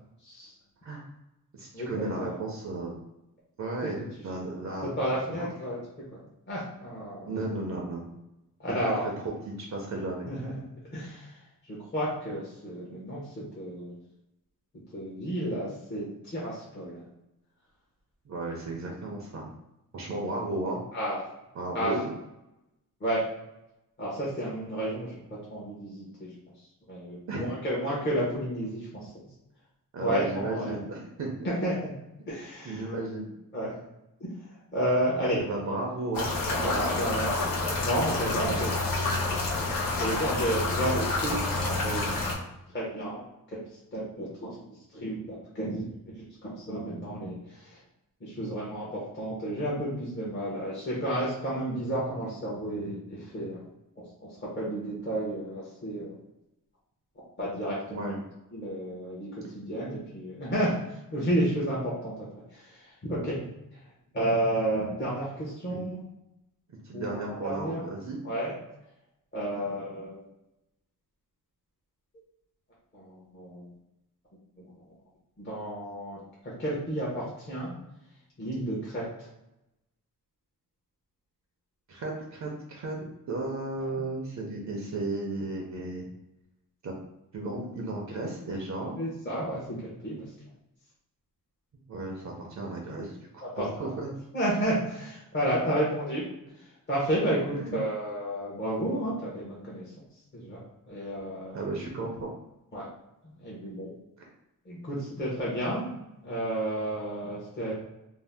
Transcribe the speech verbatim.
Si tu connais la réponse, euh, ouais, tu vas là. C'est par la fenêtre, là, un truc, quoi. Ah, Non, ah. non, non, non. Tes mains seraient Alors, trop petites, tu passerais jamais. je crois que c'est- le nom de cette, euh, cette ville, c'est Tiraspol. Ouais, c'est exactement ça. Franchement, bravo, hein. Ah, ah, Bravo. ouais. Alors ça, c'est une région que j'ai pas trop envie de visiter, je pense. Ouais, moins que, moins que la Polynésie française. Ouais, Ouais, bon, ouais. j'imagine. J'imagine. Ouais. Euh, Eh allez. ben, bravo, hein. Ah, ben, merci. Non, c'est bon. C'est les gens de Vanuatu. Très bien. Capitale de la Transnistrie ou de l'Abkhazie, des choses comme ça. Maintenant, les, les choses vraiment importantes, j'ai un peu plus de mal. Euh, C'est quand même, c'est quand même bizarre comment le cerveau est, est fait, hein. On, s- on se rappelle de détails euh, assez, euh, bon, pas directement Ouais. utiles euh, à la vie quotidienne, et puis on oublie les choses importantes après. Ok. Euh, dernière Une, question une petite ou dernière pour la route, avant-dernière? vas-y. Ouais. Euh, dans, dans- à quel pays appartient l'île de Crète? Crête, crête, crête. Ouais. euh, c'est les- et c'est les- la plus grande île en Grèce déjà. C'est ça, bah, c'est quel pays? Bah, c'est la Grèce. Ouais, ça appartient à la Grèce, du coup. Ça appartient à la Grèce. Voilà, tu as répondu. Parfait, bah écoute, euh, bravo, tu as des bonnes connaissances déjà. Et, Ah bah, euh, je suis content. ouais. Et puis bon, écoute, c'était très bien. Euh, c'était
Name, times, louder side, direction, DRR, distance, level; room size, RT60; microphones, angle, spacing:
voice 1, 0.2-0.5 1.7-1.9 2.2-2.3 4.0-4.1 4.3-4.4 4.8-5.8 6.5-7.3 8.6-9.0 10.3-10.5 10.9-13.9 14.9-17.0 20.9-21.2 21.7-22.0 23.0-23.2 24.0-25.2 25.5-26.3 26.9-29.2 30.0-30.8 31.4-31.9 32.3-32.9 33.5-33.7 34.5-35.4 36.5-37.4 37.8-39.1 39.9-42.2 42.7-43.2 43.5-43.6 43.9-44.6 44.9-47.8 48.2-53.6 54.0-56.2 57.4-58.1 58.5-62.1 62.5-63.4 63.7-63.8 64.1-66.0 66.9-67.8 68.2-68.5 69.3-70.2 72.9-73.7 74.6-74.7 75.4-77.7 78.4-79.3 83.8-83.9 89.0-90.3 93.4-93.9 94.3-96.2 96.5-99.9 100.3-101.6 102.7-102.9 103.2-103.9 104.7-105.9 106.2-107.7, right 1 dB, 30° left, -6 dB, 0.8 m, -32 dB
voice 2, 1.5-2.9 3.6-4.9 5.3-5.5 7.3-8.1 8.7-8.9 9.5-10.3 18.3-19.5 19.9-20.8 21.6-22.1 27.3-27.4 29.9-31.3 32.6-33.3 35.4-36.7 57.9-58.2 65.7-65.8 66.8-68.2 81.9-83.0 83.3-86.1 86.8-86.9 87.3-89.0 91.9-94.1 97.5-97.8 101.5-102.3 104.2-104.3, right 2 dB, 55° right, -1 dB, 0.6 m, -34 dB
sound 1, 36.1-42.3, left 3 dB, 85° left, 0.8 m, -29 dB
2.7 x 2.0 x 3.3 m, 0.90 s
wide cardioid pair, 115°, 34 cm